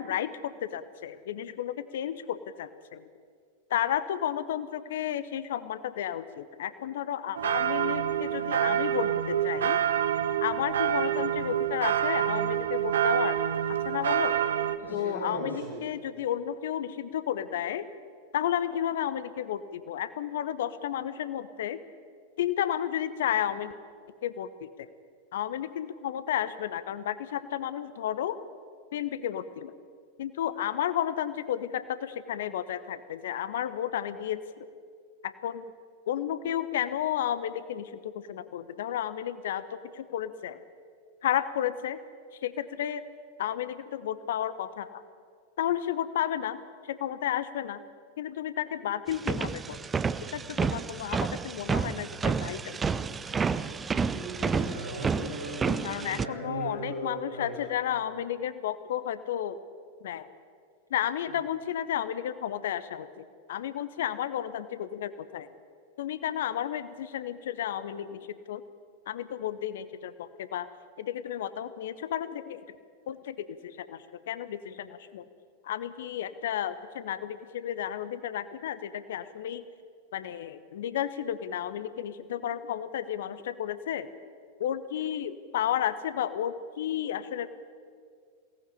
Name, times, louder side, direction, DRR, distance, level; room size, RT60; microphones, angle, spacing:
voice 1, 0.0-3.1 3.7-9.8 10.4-13.4 13.8-14.4 14.9-17.9 18.3-21.8 22.4-23.7 24.2-24.9 25.3-28.4 28.9-29.7 30.2-34.7 35.2-35.6 36.1-40.6 41.2-42.0 42.4-43.0 43.4-45.0 45.6-46.6 46.9-47.8 48.2-49.9 50.3-53.0 55.8-59.6 60.0-60.3 60.9-65.5 66.0-68.6 69.1-70.7 71.0-72.6 73.1-75.2 75.6-79.7 80.1-84.1 84.6-87.5, left 10 dB, 60° left, 13 dB, 1.0 m, -32 dB
sound 1, 7.4-14.8, right 9 dB, 65° right, 1.1 m, -27 dB
voice 2, 14.8-15.8 53.9-57.5, right 1 dB, 90° right, -7 dB, 7.7 m, -38 dB
sound 2, 49.1-56.3, right 5 dB, 15° right, 0.7 m, -30 dB
22.5 x 17.5 x 8.5 m, 2.1 s
figure-of-eight pair, 90°, 0 cm